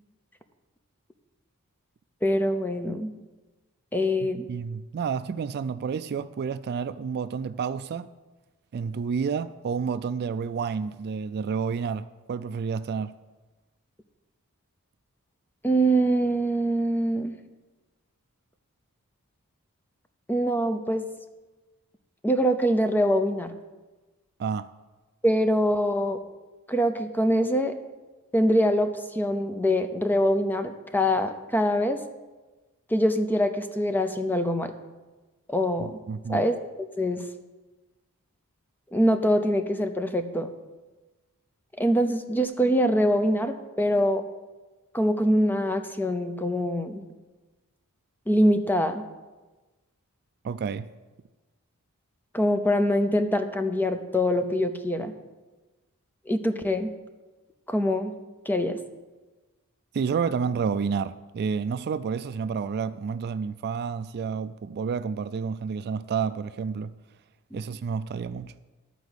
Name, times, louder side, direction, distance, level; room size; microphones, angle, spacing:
voice 1, 2.2-3.1 3.9-4.5 15.6-17.4 20.3-21.0 22.2-23.5 25.2-26.2 26.7-27.7 28.3-32.0 32.9-34.7 35.5-36.0 36.3-36.7 37.0-37.2 38.9-40.5 41.8-44.2 44.9-47.0 48.3-49.0 52.3-55.1 56.3-56.9 57.7-58.1 58.5-58.8 67.5-67.6, equal, 10° left, 0.6 m, -24 dB
voice 2, 4.2-8.1 8.7-13.1 24.4-24.7 36.1-36.4 50.4-50.9 59.9-66.9 67.5-68.5, right 6 dB, 45° right, 0.3 m, -30 dB
12.5 x 4.7 x 8.1 m
head